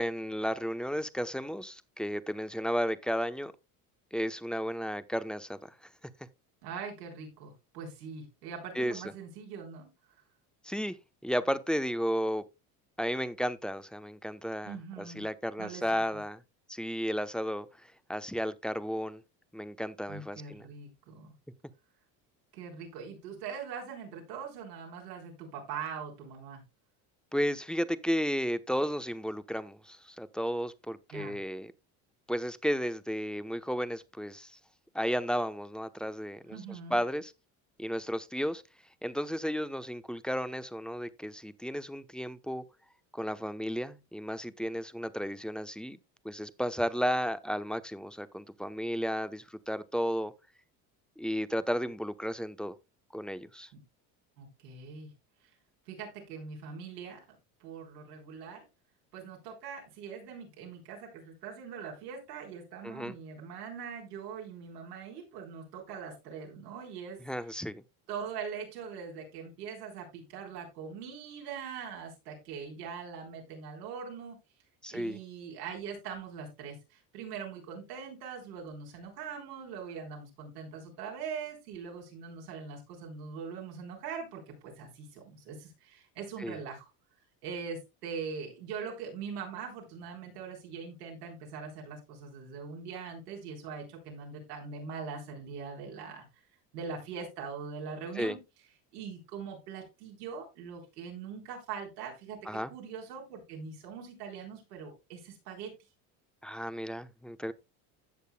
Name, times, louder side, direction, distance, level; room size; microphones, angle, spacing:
voice 1, 0.0-3.5 4.1-5.7 8.7-9.0 10.6-11.0 11.2-12.4 13.0-16.4 16.7-17.7 18.1-19.2 19.5-20.7 27.3-31.7 32.3-34.6 34.9-37.3 37.8-38.6 39.0-42.6 43.1-46.0 46.2-50.3 51.2-52.7 53.1-53.7 62.8-63.1 67.3-67.8 74.8-75.2 86.4-86.6 98.2-98.4 102.5-102.7 106.4-107.5, equal, ahead, 0.8 m, -33 dB
voice 2, 6.6-10.2 14.6-15.2 15.6-16.0 20.1-21.3 22.5-26.6 31.1-31.4 36.5-37.0 53.7-53.8 54.4-55.1 55.9-57.2 57.6-58.6 59.1-67.2 68.1-74.4 74.9-86.9 87.4-96.3 96.7-98.4 98.9-105.7, right 6 dB, 90° right, 4.1 m, -42 dB
16.0 x 6.6 x 2.2 m
supercardioid pair, 80°, 46 cm